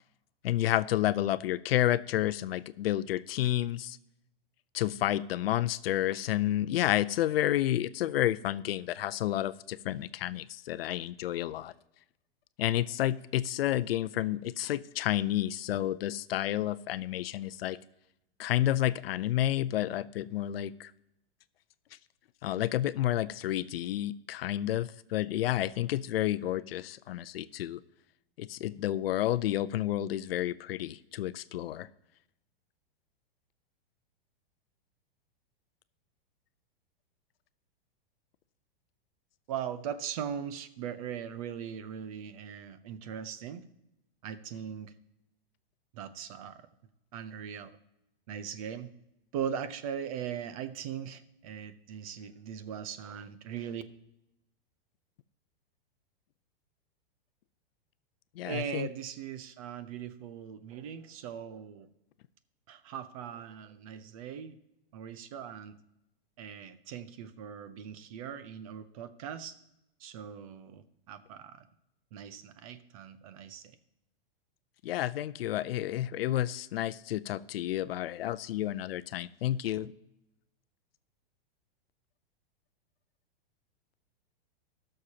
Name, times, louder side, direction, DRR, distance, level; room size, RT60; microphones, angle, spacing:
voice 1, 0.4-4.0 4.7-11.7 12.6-17.8 18.4-20.9 22.4-27.8 28.4-31.9 58.4-58.9 74.8-79.9, left 13 dB, 80° left, 16 dB, 0.5 m, -30 dB
voice 2, 39.5-43.6 44.2-44.9 45.9-46.6 47.1-47.7 48.3-48.9 49.3-53.8 58.4-61.9 62.7-64.6 64.9-65.8 66.4-69.6 70.0-71.7 72.1-73.8, right 8 dB, 40° right, 13 dB, 0.7 m, -40 dB
18.0 x 6.6 x 2.9 m, 0.87 s
supercardioid pair, 165°, 29 cm